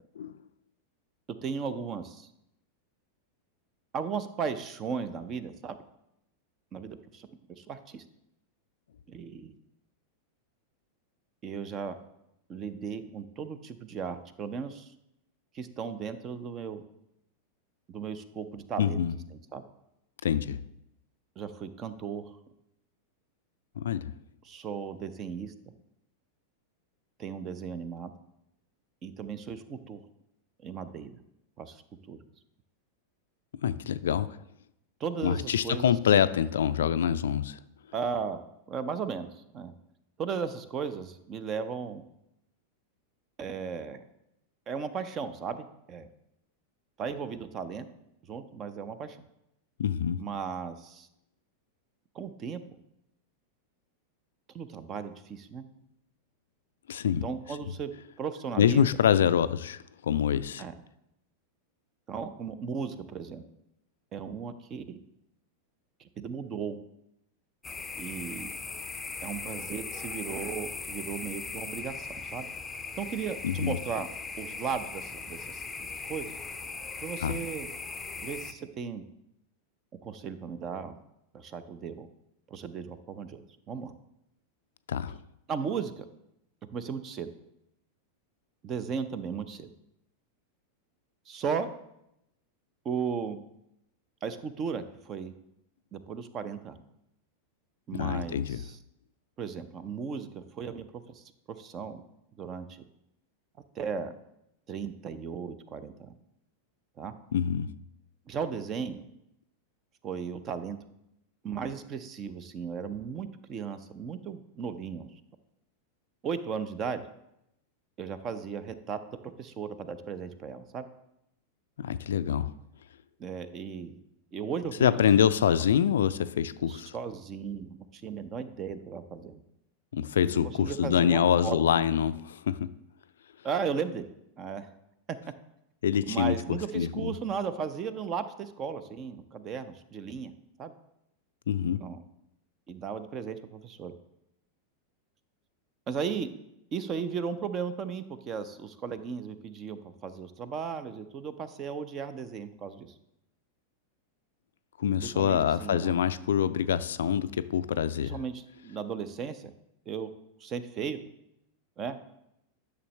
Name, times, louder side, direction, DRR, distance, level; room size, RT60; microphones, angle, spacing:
voice 1, 1.4-2.3 3.9-5.8 6.7-8.0 9.1-9.6 11.4-12.0 12.5-14.9 15.5-16.8 17.9-19.0 19.3-19.6 21.4-22.4 24.4-25.5 27.2-28.1 29.0-30.0 30.6-31.2 31.6-31.8 32.1-32.2 35.0-35.9 37.9-38.4 38.7-39.7 40.2-42.0 43.4-44.0 44.7-46.1 47.0-47.9 48.3-49.2 50.2-51.1 52.1-52.6 54.5-55.6 57.2-57.9 58.2-58.9 60.6-60.7 62.1-63.4 64.1-65.0 66.2-66.8 68.0-68.5 69.2-72.5 73.0-74.1 74.4-75.6 76.1-76.3 77.0-77.7 78.2-79.0 80.0-81.0 81.3-82.1 82.5-83.4 83.7-83.9 85.5-86.0 86.7-87.3 88.6-89.7 91.3-91.7 92.8-93.4 94.2-95.3 95.9-96.8 97.9-98.8 99.4-102.0 102.4-102.9 103.7-104.1 104.7-106.1 107.0-107.1 108.3-109.0 110.0-110.8 111.4-115.1 116.2-117.0 118.0-120.9 123.2-124.0 124.3-125.0 126.7-129.4 130.4-131.6 133.4-134.1 134.4-134.7 136.0-140.3 140.6-140.7 141.7-142.0 142.7-143.9 145.9-146.3 146.7-152.9 155.0-155.9 158.0-159.5 159.9-160.1 160.4-161.0 161.8-162.0, right 6 dB, 30° right, 12 dB, 0.6 m, -36 dB
voice 2, 18.8-19.1 20.2-20.6 23.8-24.1 33.6-34.3 35.2-37.6 49.8-50.2 56.9-57.3 58.6-60.6 73.4-73.8 77.2-77.4 84.9-85.2 97.9-98.6 107.3-107.7 121.8-122.5 124.8-126.9 129.9-132.7 135.8-136.3 136.7-137.1 141.5-141.8 154.8-158.2, left 9 dB, 65° left, 14 dB, 0.3 m, -25 dB
sound 1, 67.6-78.5, left 4 dB, 10° left, 0.6 m, -39 dB
11.0 x 6.3 x 3.2 m, 0.82 s
figure-of-eight pair, 90°, 0 cm